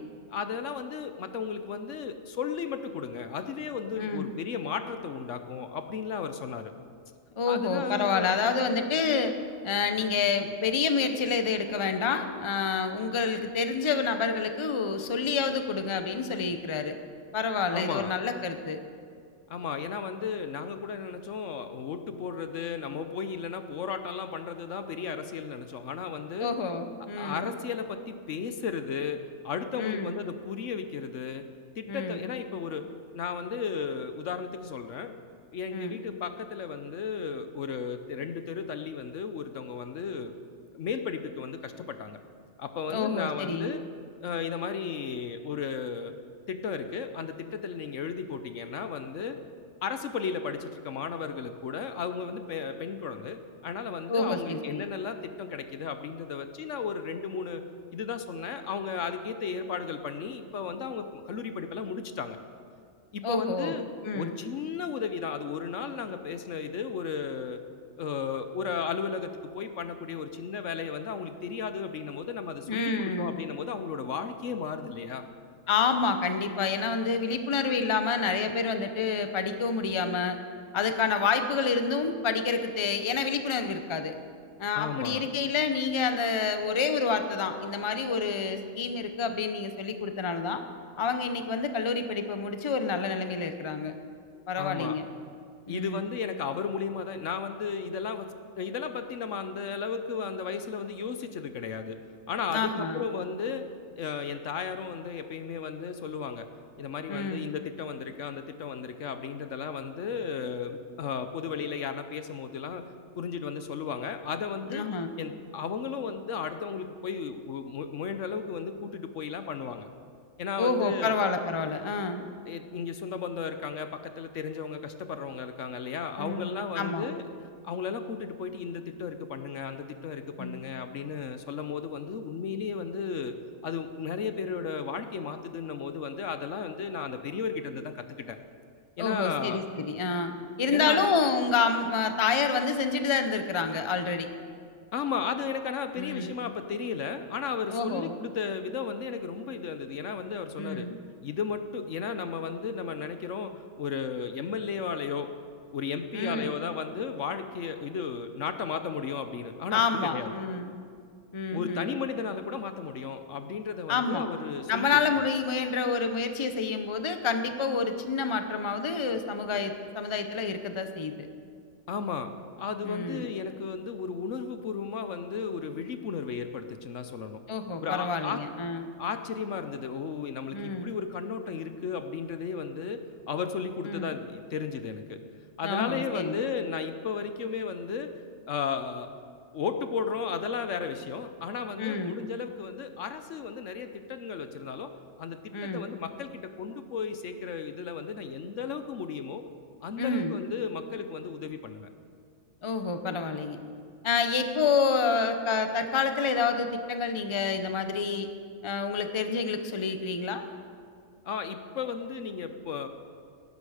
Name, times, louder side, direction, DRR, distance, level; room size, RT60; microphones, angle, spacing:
voice 1, 0.3-6.7 7.5-8.4 17.7-18.1 19.5-26.5 27.2-31.4 31.8-35.1 35.5-40.3 40.7-42.2 42.6-43.8 44.2-46.2 46.5-49.4 49.8-57.6 57.9-62.4 63.1-63.8 64.1-67.6 68.0-75.2 84.7-85.2 94.6-95.0 95.7-98.3 98.6-102.0 102.3-103.7 104.0-106.5 106.8-112.8 113.2-114.8 115.2-119.9 120.4-121.2 122.5-127.2 127.6-133.3 133.6-138.4 139.0-139.6 140.6-141.1 144.9-150.9 151.2-155.3 155.7-159.8 160.1-160.3 161.5-165.2 171.9-172.3 172.6-177.4 177.8-178.4 179.0-185.2 185.6-188.1 188.5-189.1 189.5-194.9 195.2-199.4 199.8-201.9 211.2-212.9, left 6 dB, 70° left, 9 dB, 1.1 m, -34 dB
voice 2, 4.0-4.3 7.4-9.3 9.6-16.9 17.3-18.8 26.4-27.5 29.7-30.2 31.9-32.2 35.7-36.0 42.9-43.7 54.1-54.9 63.2-63.7 64.0-64.3 72.7-73.4 75.7-80.4 80.7-84.1 84.6-90.6 91.0-93.9 94.5-95.0 95.7-96.0 102.5-103.1 107.1-107.5 114.7-115.1 120.6-122.3 126.2-127.1 130.4-130.6 139.0-140.3 140.6-144.3 146.0-146.4 147.7-148.2 150.6-151.0 156.1-156.6 159.7-160.7 161.3-161.9 163.9-164.3 164.7-171.3 172.8-173.3 177.5-178.9 180.5-180.9 183.8-184.1 185.6-186.3 191.8-192.2 195.5-195.9 200.0-200.4 202.6-203.6 204.0-208.3 208.6-210.4, left 5 dB, 30° left, 8 dB, 0.6 m, -28 dB
18.0 x 10.5 x 4.9 m, 2.2 s
omnidirectional pair, 1.3 m